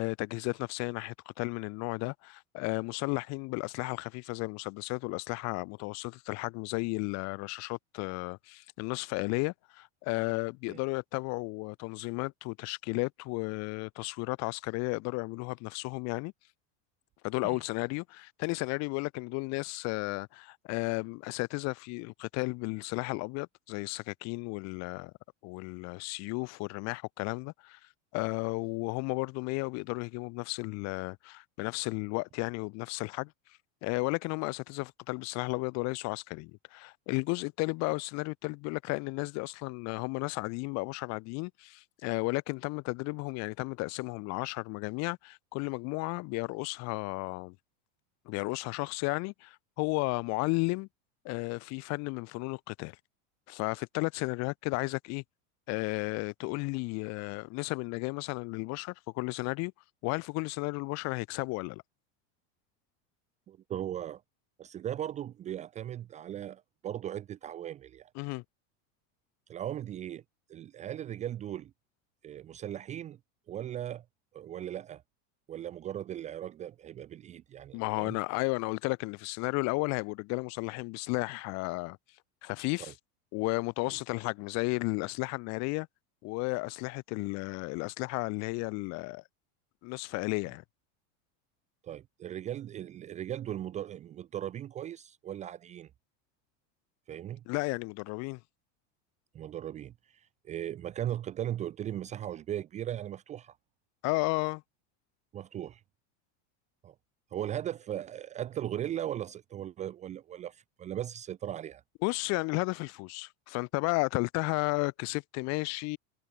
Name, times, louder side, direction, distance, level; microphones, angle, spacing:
voice 1, 0.0-16.3 17.2-25.1 25.4-27.8 28.1-33.3 33.8-47.5 48.2-50.9 51.2-53.0 53.5-55.2 55.7-59.7 60.0-61.8 68.1-68.4 77.7-82.0 82.4-82.9 83.3-85.9 86.2-89.2 89.8-90.6 97.5-98.4 104.0-104.6 112.0-116.0, left 27 dB, 40° left, 3.1 m, -33 dB
voice 2, 63.5-64.2 64.6-68.1 69.5-70.2 70.5-71.7 72.2-73.2 73.5-74.0 74.3-75.0 75.5-78.2 82.8-82.9 83.9-84.0 91.8-95.9 97.1-97.4 99.3-103.6 105.3-105.8 106.8-106.9 107.3-111.8, right 11 dB, 20° right, 0.7 m, -38 dB
supercardioid pair, 180°, 39 cm